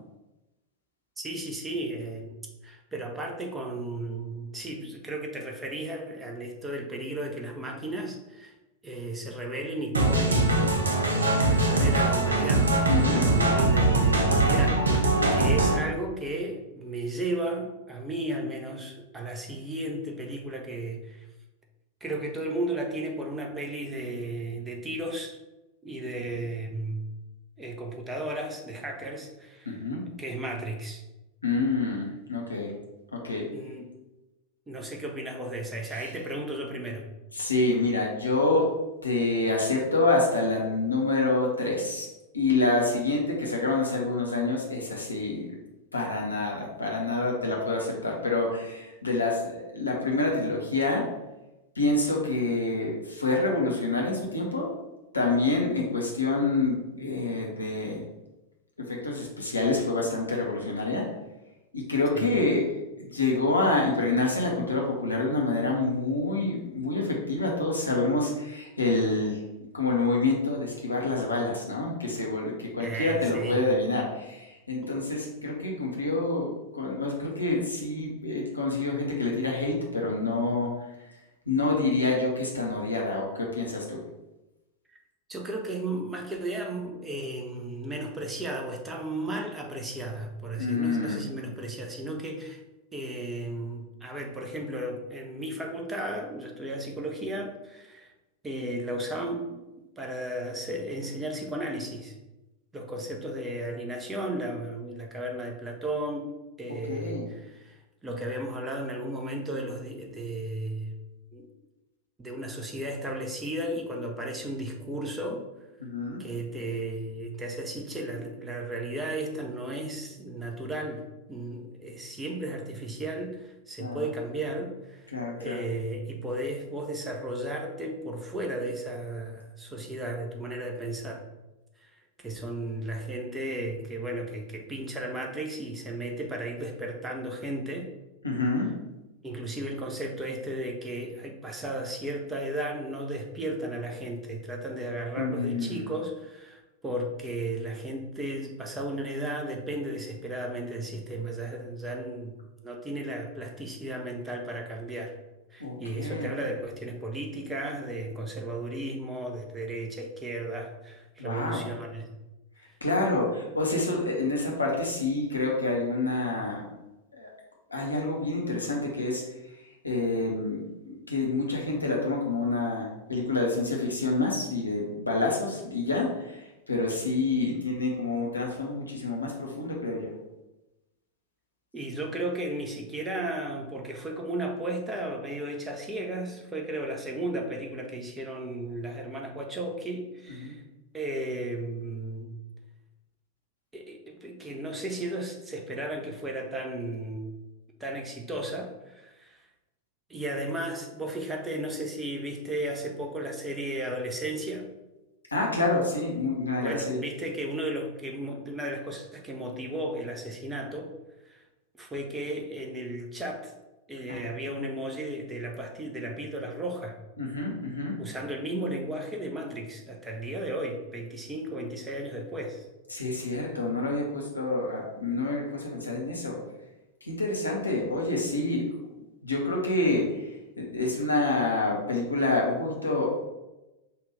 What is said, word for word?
Sí, sí, sí, eh, pero aparte con, sí, creo que te referías a, a esto del peligro de que las máquinas eh, se rebelen y tomen poder a la humanidad, control de, de la humanidad, que es algo que me lleva, a mí al menos, a la siguiente película que creo que todo el mundo la tiene por una peli de, de tiros y de eh, computadoras, de hackers, Ujú. que es Matrix. Mm, ok, ok. Mm, No sé qué opinas vos de esa. Esa, ahí te pregunto yo primero. Sí, mira, yo te acepto hasta la número tres. Y la siguiente que sacaron hace algunos años es así, para nada, para nada te la puedo aceptar. Pero de las, la primera trilogía, pienso que fue revolucionaria en su tiempo. También en cuestión eh, de efectos especiales fue bastante revolucionaria. Y creo Sí. que llegó a impregnarse en la cultura popular de una manera muy, muy efectiva. Todos sabemos el, como el movimiento de esquivar las balas, ¿no? Que se vuelve, que cualquiera Eh, te lo puede sí. adivinar. Entonces, creo que cumplió con, o sea, creo que sí he conocido gente que le tira hate, pero no, no diría yo que es tan odiada. ¿O qué piensas tú? Yo creo que es más que idea eh, menospreciada o está mal apreciada, por decir, no, no sé si Mm, menospreciada, sino que, eh, a ver, por ejemplo, en mi facultad, yo estudiaba psicología, eh, la usaban para se- enseñar psicoanálisis, los conceptos de alienación, la, la caverna de Platón, ok. eh, lo que habíamos hablado en algún momento de los di- de, de una sociedad establecida y cuando aparece un discurso Ujú, que te, te hace decir, che, la, la realidad esta no es natural, mm, es- siempre es artificial, se puede ah, cambiar claro, claro. eh, y podés vos desarrollarte por fuera de esa sociedad, de tu manera de pensar, que son la gente que, bueno, que, que pincha la Matrix y se mete para ir despertando gente. Ujú, Inclusive el concepto este de que hay pasada cierta edad no despiertan a la gente, tratan de agarrarlos de mm, chicos porque la gente pasada una edad depende desesperadamente del sistema, ya, ya n- no tiene la plasticidad mental para cambiar. ok. Y eso te habla de cuestiones políticas, de conservadurismo, de derecha, izquierda, Wow. revoluciones. Claro, o sea, eso eh, en esa parte sí creo que hay una, hay algo bien interesante que es em, que mucha gente la toma como una película de ciencia ficción más y de balazos y ya, pero sí tiene como un trasfondo muchísimo más profundo, creo yo. Y yo creo que ni siquiera, porque fue como una apuesta medio hecha a ciegas, fue creo la segunda película que hicieron las hermanas Wachowski. Ujú, eh, eh, eh, que no sé si ellos se esperaran que fuera tan, tan exitosa. Y además, vos fíjate, no sé si viste hace poco la serie Adolescencia. ah, claro, sí, un- una gran Bueno, serie. viste que, uno de los que mo- una de las cosas que motivó el asesinato fue que en el chat eh, Ah, había un emoji de, de la pastilla, de la píldora roja, ujú, ujú. usando el mismo lenguaje de Matrix hasta el día de hoy, veinticinco veintiséis años después. Sí, es cierto, no lo había puesto, a- no me había puesto a pensar en eso. Qué interesante. Oye, sí, yo creo que es una película un poquito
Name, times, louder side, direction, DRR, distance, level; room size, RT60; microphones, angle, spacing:
voice 1, 1.2-2.4 2.6-8.5 8.8-11.0 11.5-12.7 13.0-21.3 22.0-25.4 25.8-27.1 27.6-29.8 30.2-31.0 33.5-33.9 34.7-37.1 62.1-62.3 72.8-73.6 74.8-74.9 85.3-92.6 92.9-98.1 98.4-99.6 100.0-102.2 102.7-106.3 106.6-110.9 111.3-111.5 112.2-115.4 116.2-125.1 125.4-131.2 131.8-131.9 132.2-137.9 139.2-152.4 152.6-155.1 155.5-162.1 181.7-190.6 190.9-192.3 193.7-197.3 197.8-199.5 200.1-204.7 206.6-210.9 211.3-211.4 211.8-213.5 213.9-217.0 218.0-222.7, right 1 dB, 15° right, 1 dB, 0.8 m, -34 dB
sound 1, 9.9-15.8, right 2 dB, 75° right, 0.6 m, -22 dB
voice 2, 12.9-13.2 29.7-30.0 31.4-32.7 33.1-33.5 37.3-38.7 39.0-42.1 42.3-45.5 45.9-51.1 51.7-54.7 55.1-58.0 58.8-61.1 61.7-69.4 69.7-80.7 81.5-84.0 90.6-91.2 106.7-107.3 115.8-116.2 123.8-124.1 125.1-125.6 138.2-138.7 145.2-145.8 155.6-156.3 161.2-161.6 162.8-166.6 167.1-167.3 167.7-169.2 169.8-180.1 190.4-190.5 205.3-207.0 214.1-214.6 217.2-218.0 222.9-226.4 227.0-228.7 229.2-230.3 230.6-233.2, left 3 dB, 80° left, -1 dB, 0.9 m, -27 dB
5.6 x 2.5 x 3.2 m, 0.98 s
figure-of-eight pair, 90°, 0 cm